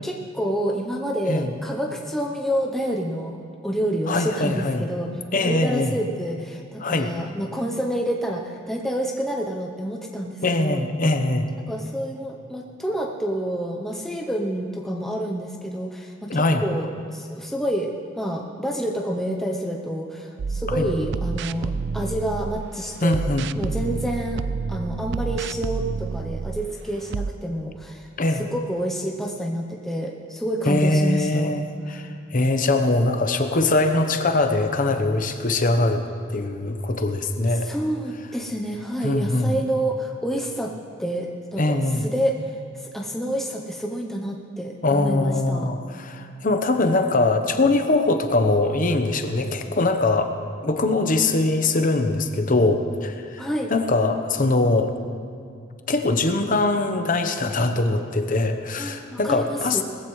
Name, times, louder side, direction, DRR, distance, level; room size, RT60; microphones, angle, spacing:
voice 1, 0.0-5.1 5.4-10.9 11.7-24.4 24.7-28.1 28.4-31.5 37.6-40.7 41.0-45.7 53.4-53.7 58.8-59.8, equal, ahead, 0 dB, 0.7 m, -28 dB
voice 2, 4.1-4.8 5.3-5.9 6.8-7.1 10.4-11.5 16.3-16.6 20.7-20.9 23.0-23.4 28.2-28.4 30.7-36.0 36.3-37.7 39.0-39.5 41.6-42.0 44.8-50.3 50.6-54.9 55.9-59.8, left 2 dB, 45° left, 7 dB, 0.9 m, -22 dB
sound 1, 20.4-22.7 23.1-26.7 27.1-27.3, right 5 dB, 60° right, 0.3 m, -29 dB
20.0 x 15.0 x 3.2 m, 2.3 s
head